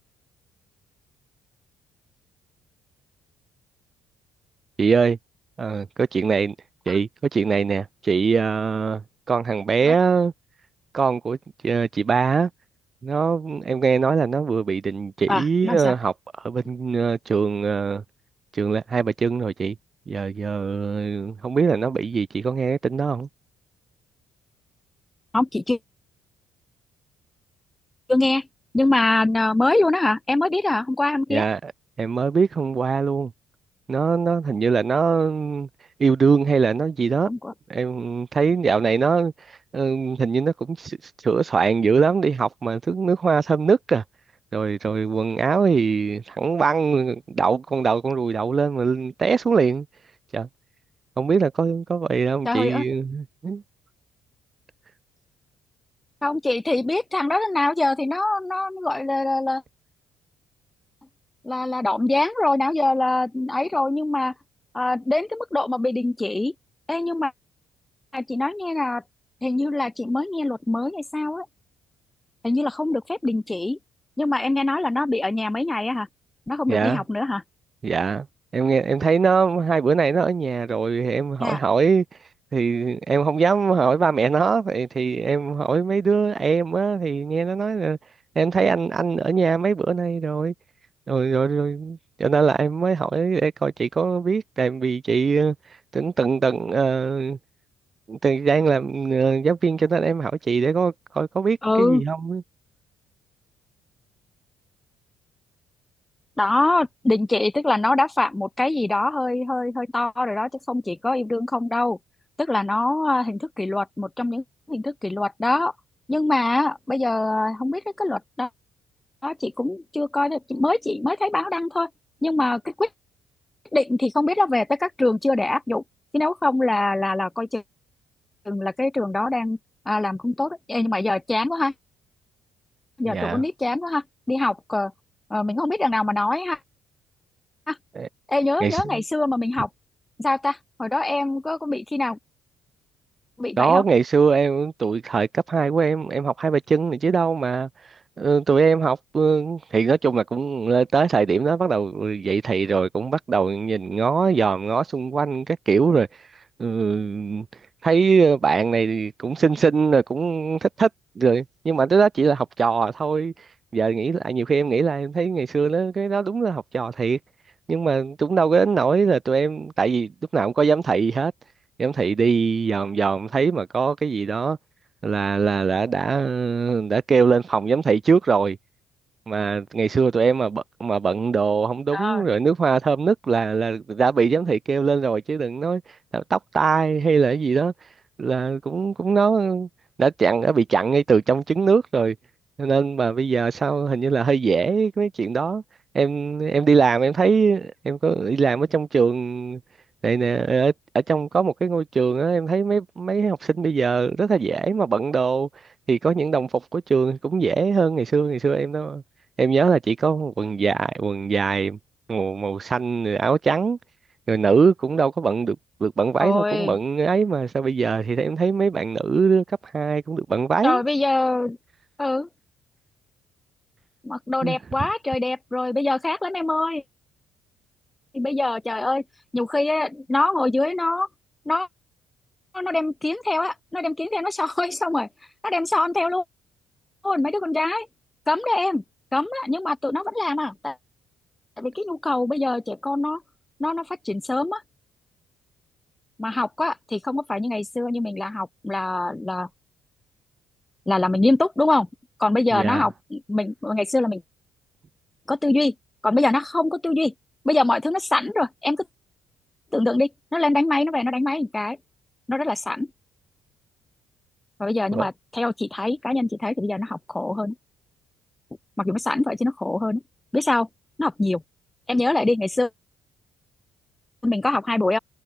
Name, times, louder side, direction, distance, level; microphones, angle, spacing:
voice 1, 4.8-5.2 5.6-6.5 6.9-9.0 9.3-10.3 10.9-11.4 11.6-12.5 13.0-18.0 18.5-19.7 20.1-23.3 31.3-31.7 32.0-33.3 33.9-35.7 36.0-37.3 37.7-41.0 41.2-44.0 44.5-49.9 50.3-50.5 51.2-53.6 76.7-77.0 77.8-78.3 78.5-82.0 82.5-88.0 88.4-90.5 91.1-95.5 95.9-97.4 98.1-102.4 133.1-133.4 137.9-138.1 138.6-139.0 143.6-147.7 148.2-156.1 156.6-157.5 157.8-160.9 161.2-163.3 163.7-167.2 167.7-171.3 171.8-174.6 175.0-178.6 179.3-185.8 186.1-187.7 188.2-189.7 190.0-192.2 192.6-195.6 195.9-199.6 200.0-205.5 205.9-209.0 209.4-211.8 212.1-213.8 214.3-220.8 224.4-224.6 252.5-252.8 264.9-265.1, right 5 dB, 35° right, 0.8 m, -22 dB
voice 2, 15.3-15.9 25.3-25.8 28.1-28.5 28.7-31.4 37.3-37.5 52.4-52.8 56.2-59.6 61.4-64.3 64.7-66.5 66.9-67.3 68.1-69.0 69.4-71.5 72.4-73.8 74.2-76.1 76.5-77.4 81.4-81.6 101.6-102.0 106.4-112.0 112.4-115.7 116.1-118.5 119.2-121.9 122.2-122.9 123.7-125.8 126.1-127.6 128.5-129.6 129.9-131.7 133.0-134.9 135.3-136.6 137.7-137.8 138.3-139.7 140.2-142.2 143.4-143.8 181.9-182.2 216.2-216.8 220.6-221.6 222.0-222.3 224.0-226.8 228.1-229.0 229.3-231.1 231.5-231.7 232.5-235.1 235.4-236.2 237.0-237.9 238.3-238.8 239.1-240.8 241.6-243.2 243.6-244.6 246.2-249.5 250.9-251.9 252.2-254.2 255.3-255.7 256.0-257.1 257.4-258.8 259.7-261.8 262.3-262.9 264.6-267.5 268.8-270.0 270.3-270.7 271.0-271.4 271.9-272.7 274.2-275.0, left 2 dB, 15° left, 1.1 m, -23 dB
cardioid pair, 110°, 0 cm